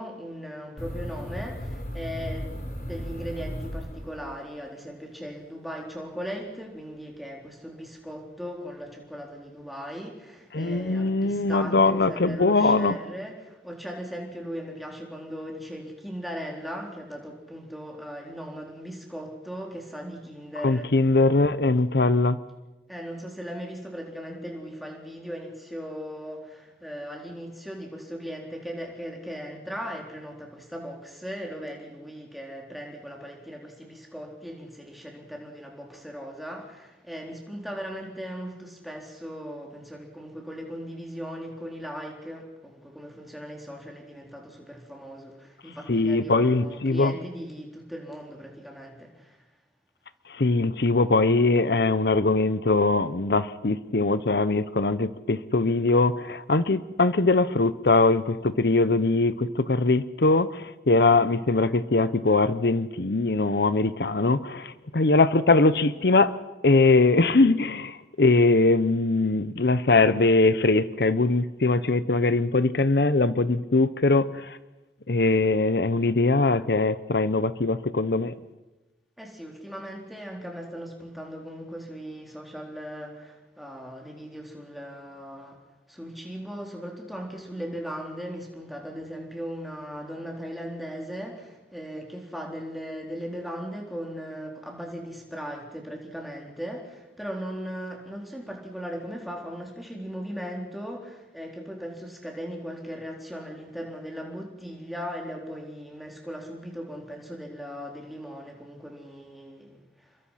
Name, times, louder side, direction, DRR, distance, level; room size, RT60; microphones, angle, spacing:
voice 1, 0.0-20.9 22.9-49.4 79.2-85.6 85.9-110.1, equal, ahead, -1 dB, 3.9 m, -38 dB
sound 1, 0.8-4.5, equal, 50° left, 4.1 m, -35 dB
voice 2, 10.5-13.0 20.6-22.4 45.9-47.1 50.3-66.3 66.6-74.6 75.1-78.3, left 3 dB, 70° left, 14 dB, 0.8 m, -21 dB
29.0 x 23.0 x 5.8 m, 1.1 s
head